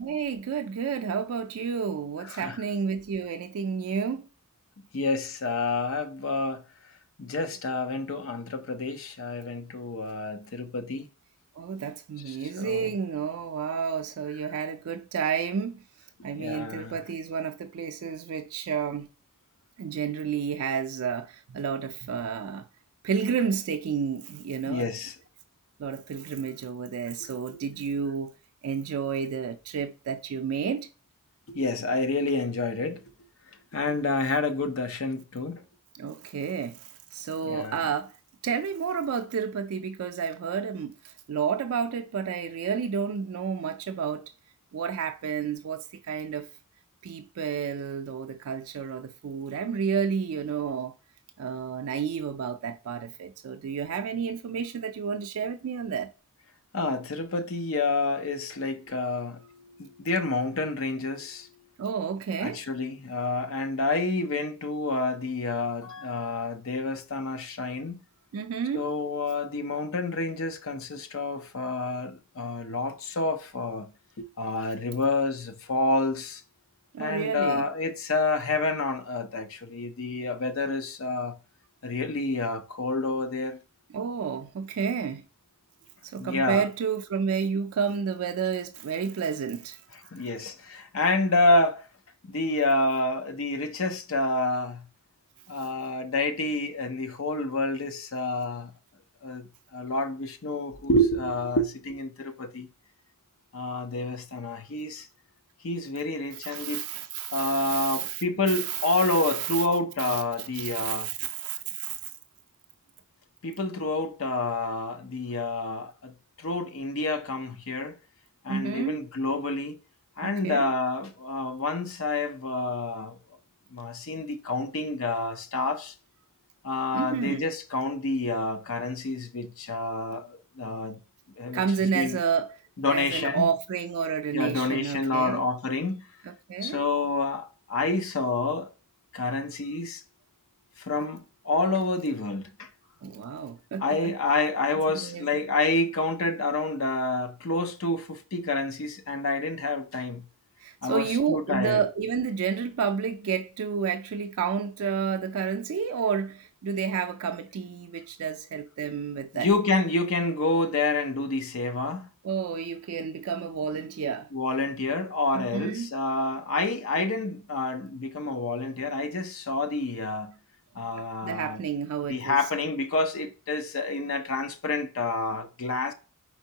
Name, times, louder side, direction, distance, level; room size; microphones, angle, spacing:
voice 1, 0.0-4.3 11.6-15.8 16.2-19.1 19.8-22.7 23.0-24.9 25.8-28.3 28.6-30.9 36.0-38.1 38.4-44.3 44.7-46.5 47.0-50.9 51.4-56.1 61.8-62.7 68.3-68.8 76.9-77.7 83.9-85.2 86.0-89.8 106.4-108.2 108.5-109.6 110.0-110.2 110.5-112.0 118.5-119.0 120.2-120.7 126.9-127.4 131.5-132.5 132.9-135.4 136.5-136.8 143.0-144.1 144.9-145.2 150.6-159.5 162.2-164.3 165.3-165.9 171.2-172.4, right 6 dB, 80° right, 0.4 m, -30 dB
voice 2, 2.2-2.6 4.9-6.6 7.2-11.1 12.3-12.9 16.3-17.0 24.7-25.1 27.5-27.6 31.5-33.1 33.7-35.6 37.4-37.8 56.7-61.5 62.4-68.0 68.7-73.9 74.2-76.4 77.0-81.4 81.8-83.6 86.2-86.7 90.1-91.8 92.3-94.8 95.5-98.7 99.2-102.7 103.5-105.1 105.6-106.8 107.3-111.1 113.4-118.0 118.4-119.8 120.2-123.2 123.7-125.9 126.6-131.0 131.4-131.6 131.9-132.2 132.8-133.5 134.3-136.0 136.6-138.7 139.1-140.0 140.8-142.7 143.8-150.2 150.8-151.8 159.3-162.1 164.3-170.4 170.7-171.6 172.1-175.9, left 2 dB, 65° left, 0.7 m, -28 dB
4.4 x 4.3 x 2.8 m
head